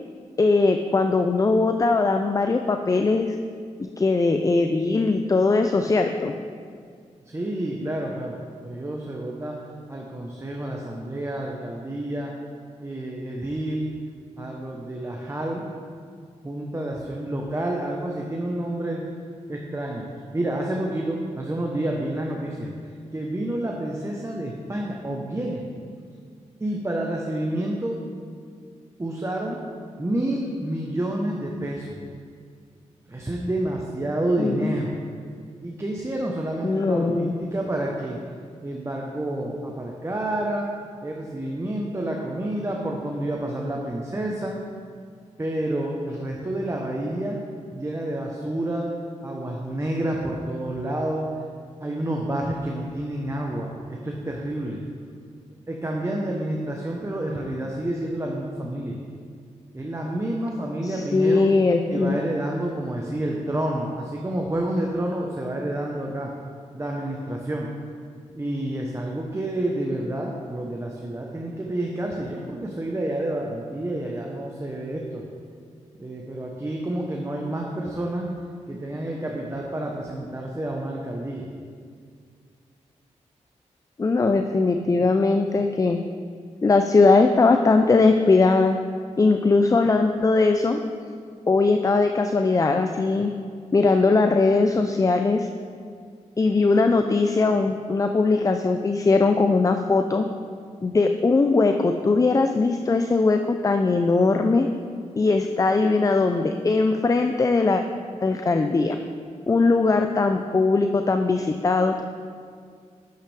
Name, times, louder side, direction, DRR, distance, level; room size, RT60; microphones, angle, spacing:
voice 1, 0.4-3.4 4.0-6.3 34.4-34.7 36.6-37.3 60.8-62.2 84.0-86.0 86.6-88.8 89.2-90.8 91.5-93.3 93.7-95.5 96.4-100.3 100.8-104.7 105.2-107.8 108.2-109.0 109.5-112.0, left 3 dB, 25° left, 6 dB, 0.4 m, -20 dB
voice 2, 7.3-9.6 9.9-12.4 12.8-13.9 14.4-15.7 16.4-19.0 19.5-22.7 23.1-25.7 26.6-28.0 29.0-29.6 30.0-32.0 33.1-35.0 35.6-38.2 38.6-40.7 41.0-44.6 45.4-47.4 47.7-48.9 49.2-51.3 51.8-54.8 55.7-59.0 59.7-61.5 61.9-66.3 66.7-67.7 68.3-75.3 76.0-78.3 78.7-81.5, right 1 dB, 20° right, -1 dB, 0.9 m, -29 dB
9.0 x 6.7 x 3.4 m, 2.1 s
cardioid pair, 50°, 13 cm